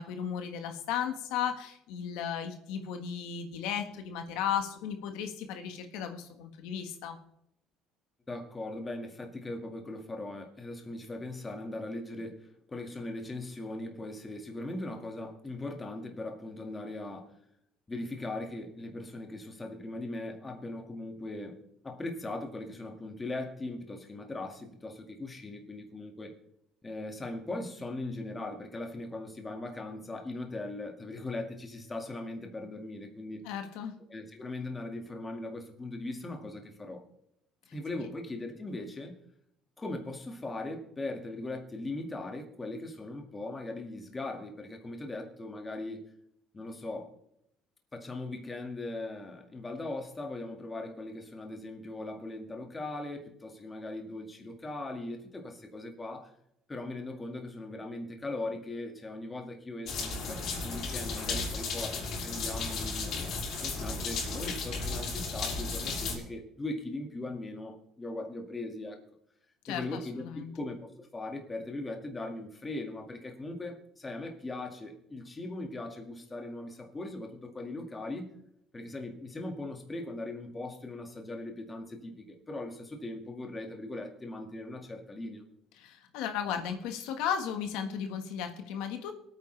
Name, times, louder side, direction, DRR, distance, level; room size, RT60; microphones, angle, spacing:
voice 1, 0.0-7.2 33.4-34.0 38.0-38.1 69.6-70.5 85.8-89.2, left 8 dB, 90° left, 6 dB, 1.5 m, -35 dB
voice 2, 8.3-17.3 17.9-26.3 26.8-33.5 34.1-37.0 37.7-39.1 39.8-46.0 46.5-47.1 47.9-56.3 56.7-63.3 63.6-69.0 69.7-78.3 78.7-85.4, left 2 dB, 15° left, 3 dB, 2.0 m, -39 dB
sound 1, 59.9-66.2, left 4 dB, 55° left, 6.0 m, -34 dB
23.5 x 9.1 x 3.3 m, 0.78 s
cardioid pair, 135°, 0 cm